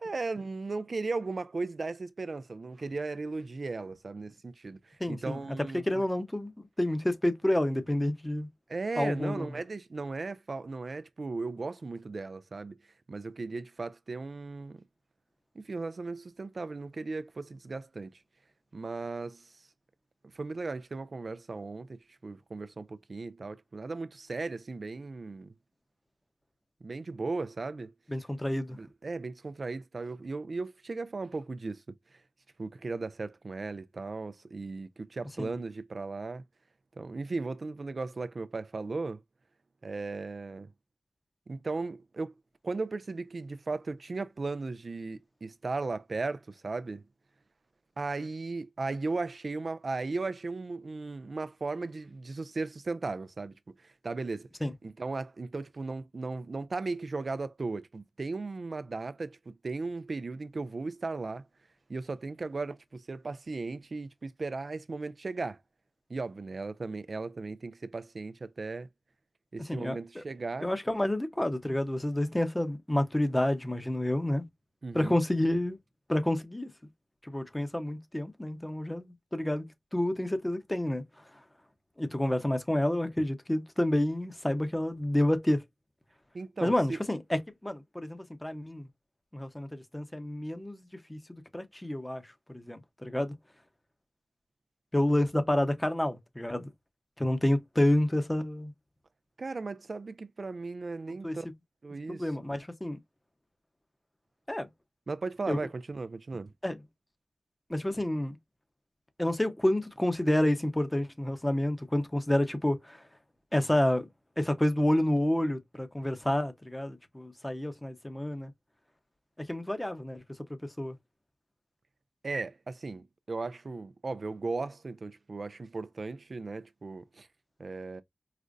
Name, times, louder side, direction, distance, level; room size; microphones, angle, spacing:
voice 1, 0.0-6.1 8.7-12.8 13.1-14.8 15.6-18.1 18.7-19.5 20.3-25.5 26.8-27.9 28.7-31.8 32.6-36.4 37.0-39.2 39.8-40.7 41.5-42.3 42.6-47.0 48.0-53.5 53.8-54.5 54.8-61.5 61.9-65.6 66.1-68.9 69.5-70.7 74.8-75.2 86.3-87.0 99.4-101.5 101.8-102.3 105.1-106.5 122.2-127.3 127.6-128.0, right 3 dB, 60° right, 0.4 m, -36 dB
voice 2, 5.0-5.4 5.7-6.5 6.8-8.5 9.0-9.5 28.1-28.8 35.4-35.5 54.6-54.7 69.7-70.2 70.6-74.4 74.9-75.8 76.1-76.7 77.2-79.6 79.9-81.0 82.0-85.6 86.6-88.9 89.3-92.2 92.5-93.3 94.9-96.7 97.2-98.7 101.2-101.4 102.1-103.0 104.5-104.7 105.5-105.6 106.6-106.8 107.7-108.4 109.2-113.0 113.5-114.1 114.4-118.5 119.5-120.2 120.8-121.0, left 1 dB, 15° left, 0.9 m, -29 dB
4.9 x 2.1 x 2.6 m
cardioid pair, 45°, 0 cm